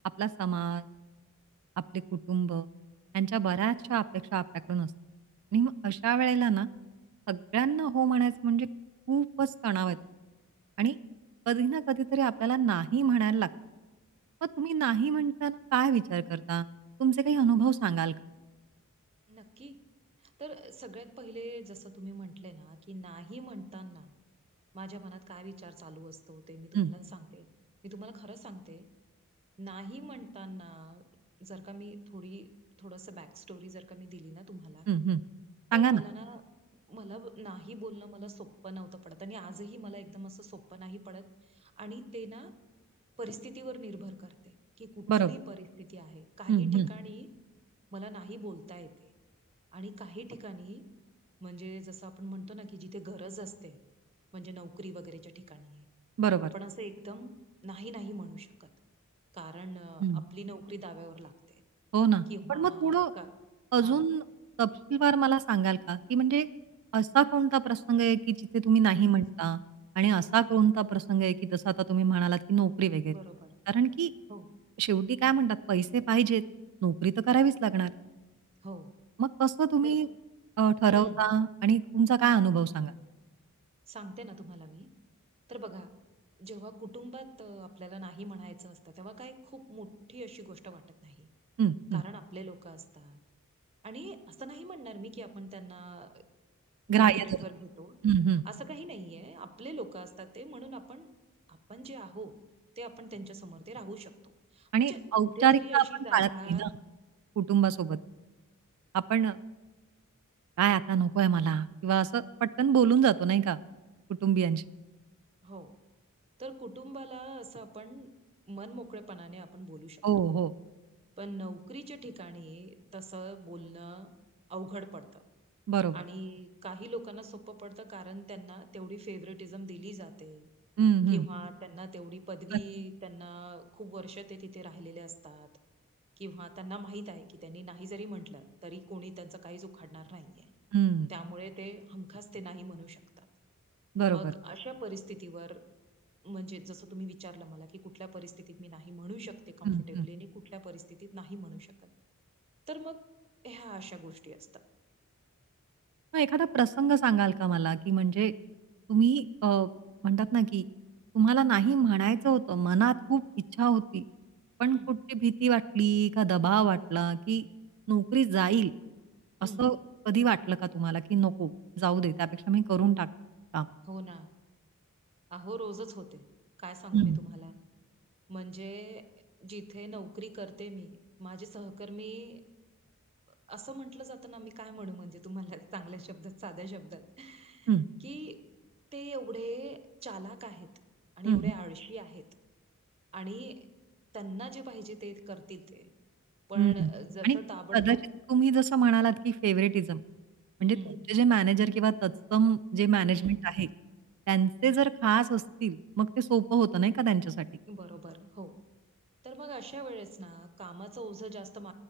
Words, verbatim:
आपला समाज, आपले कुटुंब यांच्या बऱ्याचशा अपेक्षा आपल्याकडून असतात आणि मग अशा वेळेला ना, सगळ्यांना हो म्हणायचं म्हणजे खूपच तणाव येतो आणि कधी ना कधीतरी आपल्याला नाही म्हणायला लागतं. मग तुम्ही नाही म्हणताना काय विचार करता? तुमचे काही अनुभव सांगाल का? नक्की. तर सगळ्यात पहिले जसं तुम्ही म्हटले ना, की नाही म्हणताना माझ्या मनात काय विचार चालू असतो ते मी हं, तुम्हाला सांगते. मी तुम्हाला खरं सांगते, नाही म्हणताना जर का मी थोडी थोडंसं बॅक स्टोरी जर का मी दिली ना तुम्हाला, हं, हं. तर सांगा ना. मला ना मला नाही बोलणं मला सोप्पं नव्हतं पडत आणि आजही मला एकदम असं सोप्पं नाही पडत आणि ते ना परिस्थितीवर निर्भर करते, की कुठली बरोबर. परिस्थिती आहे. हं, काही हं. ठिकाणी मला नाही बोलता येते आणि काही ठिकाणी म्हणजे जसं आपण म्हणतो ना, की जिथे गरज असते, म्हणजे नोकरी वगैरेच्या ठिकाणी, बरोबर. आपण असं एकदम नाही, नाही म्हणू शकत. कारण अ, हं. आपली नोकरी दाव्यावर लागते हो ना. पण किंवा मग थोडं का हां. अजून तपशीलवार मला सांगाल का, की म्हणजे असा कोणता प्रसंग आहे, की जिथे तुम्ही नाही म्हणता आणि असा कोणता प्रसंग आहे, की जसं आता तुम्ही म्हणालात, की नोकरी वगैरे? बरोबर. कारण की हो, शेवटी काय म्हणतात, पैसे पाहिजेत, नोकरी तर करावीच लागणार. हो. मग कसं तर तुम्ही अ, हं. ठरवता आणि तुमचा काय अनुभव सांगाल? सांगते ना तुम्हाला मी. तर बघा, जेव्हा कुटुंबात अ, आपल्याला नाही म्हणायचं असतं, तेव्हा काही खूप मोठी अशी गोष्ट वाटत नाही. हं, हं. कारण आपले लोकं असतात आणि असं नाही म्हणणार मी, की आपण त्यांना ग्राह्य धरत. गंभीरतेवर घेतो. हं, हं. असं काही नाहीये. आपले लोकं असतात ते म्हणून आपण आपण जे आहोत, ते आपण त्यांच्यासमोर ते राहू शकतो. आणि म्हणजे कुठेतरी औपचारिकता अशी आपण पाळत नाही जागा ना, कुटुंबासोबत. आपण "काय आता नकोय मला" किंवा असं पटकन बोलून जातो नाही का कुटुंबियांशी. हो. तर कुटुंबाला असं आपण मनमोकळेपणाने आपण बोलू हो, शकतो. हो. पण नोकरीच्या ठिकाणी तसं बोलणं अवघड पडतं बरोबर. आणि काही लोकांना सोपं पडतं कारण त्यांना तेवढी फेव्हरेटिझम दिली जाते हं, हं. किंवा त्यांना तेवढी पदवी नक्की. त्यांना खूप वर्ष ते तिथे राहिलेले असतात किंवा त्यांना माहीत आहे की त्यांनी नाही जरी म्हटलं तरी कोणी त्यांचं काहीच उखाडणार नाहीये. हं. त्यामुळे ते हमखास ते नाही म्हणू शकतात. मग बरोबर. अशा परिस्थितीवर म्हणजे जसं तुम्ही विचारलं मला, की कुठल्या परिस्थितीत मी नाही म्हणू शकते हं, हं. कम्फर्टेबली आणि कुठल्या परिस्थितीत नाही म्हणू शकत. तर मग ह्या अशा गोष्टी असतात. मग एखादा प्रसंग सांगाल का मला, की म्हणजे तुम्ही अ, म्हणतात ना, की तुम्हाला नाही म्हणायचं होतं, मनात खूप इच्छा होती, पण हं, कुठची भीती वाटली का दबाव वाटला, की नोकरी जाईल, हं. असं कधी वाटलं का तुम्हाला, की नको जाऊ दे त्यापेक्षा मी करून टाकते काम? हो ना. अहो, रोजच होते. काय सांगू मी हं. तुम्हाला? म्हणजे जिथे नोकरी करते मी, माझे सहकर्मी असं म्हटलं जातं ना, मी काय म्हणू म्हणजे तुम्हाला चांगल्या शब्दात, साध्या शब्दात, हं. की ते एवढे चालाक आहेत आणि हं, एवढे हं. आळशी आहेत आणि त्यांना जे पाहिजे ते करतील ते. पण हं. आणि जसं ताबडतोब कदाचित तुम्ही जसं म्हणालात, की फेव्हरेटिझम म्हणजे हं, तुमचे जे मॅनेजर किंवा तत्सम जे हं. मॅनेजमेंट आहे, त्यांचे जर खास असतील, मग ते सोपं होतं नाही का त्यांच्यासाठी? बरोबर. हो. तर मग अशा वेळेस ना, कामाचं ओझं जास्त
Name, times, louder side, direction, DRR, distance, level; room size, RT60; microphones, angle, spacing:
voice 1, 0.2-0.9 1.9-2.7 3.1-4.0 4.3-4.9 5.5-6.7 7.3-8.7 9.1-10.0 10.8-11.0 11.5-13.5 14.6-16.7 17.0-18.1 26.7-26.9 34.9-35.2 35.7-36.0 45.1-45.3 46.5-46.9 56.2-56.5 60.0-60.2 61.9-62.2 62.5-63.1 63.7-64.2 64.6-66.5 66.9-69.6 70.0-73.2 73.7-74.1 74.8-76.4 76.8-77.9 79.2-80.1 80.6-82.9 91.6-92.0 96.9-97.2 98.0-98.4 104.7-105.8 106.1-106.7 107.4-108.0 108.9-109.4 110.6-113.6 114.2-114.6 120.0-120.5 125.7-126.0 130.8-131.3 132.5-132.6 140.7-141.1 144.0-144.3 149.7-150.1 156.1-158.3 158.9-159.7 160.0-160.7 161.1-163.2 163.6-164.0 164.6-167.5 167.9-168.7 169.4-169.8 170.1-171.5 171.8-173.1 173.5-173.7 176.9-177.2 187.7-187.9 191.3-191.5 196.6-196.9 197.2-197.4 197.7-198.0 198.3-200.0 200.6-200.8 201.1-203.7 204.3-207.5, right 8 dB, 80° right, 14 dB, 0.3 m, -26 dB
voice 2, 19.3-19.8 20.4-24.1 24.7-27.5 27.8-28.9 29.6-31.0 31.4-32.5 32.8-34.9 35.7-36.4 36.9-41.2 41.5-42.5 43.2-47.3 47.9-49.1 49.7-50.8 51.4-53.8 54.3-55.9 56.5-57.3 57.6-58.7 59.3-61.6 62.3-63.3 63.8-64.0 68.9-69.2 73.0-73.5 74.3-74.5 78.6-78.9 79.8-80.0 80.8-81.2 83.9-84.9 85.5-85.9 86.4-91.3 91.9-93.2 93.8-96.2 96.9-98.0 98.4-101.1 101.5-102.3 102.8-104.1 104.5-106.7 115.4-115.7 116.4-118.1 118.5-120.0 121.2-124.1 124.5-125.2 125.9-130.5 131.1-135.5 136.2-140.5 141.1-143.3 144.1-145.6 146.2-151.7 152.7-153.0 153.4-154.5 164.7-164.9 169.4-169.7 173.9-174.3 175.3-176.3 176.6-177.6 178.3-179.0 179.4-182.4 183.5-187.7 188.0-188.4 188.9-190.7 191.2-192.2 193.1-193.6 194.1-195.9 196.5-198.0 200.6-201.1 203.1-203.6 207.7-208.5 209.2-211.7, right 2 dB, 25° right, 11 dB, 0.6 m, -44 dB
9.1 x 8.6 x 7.2 m, 1.2 s
head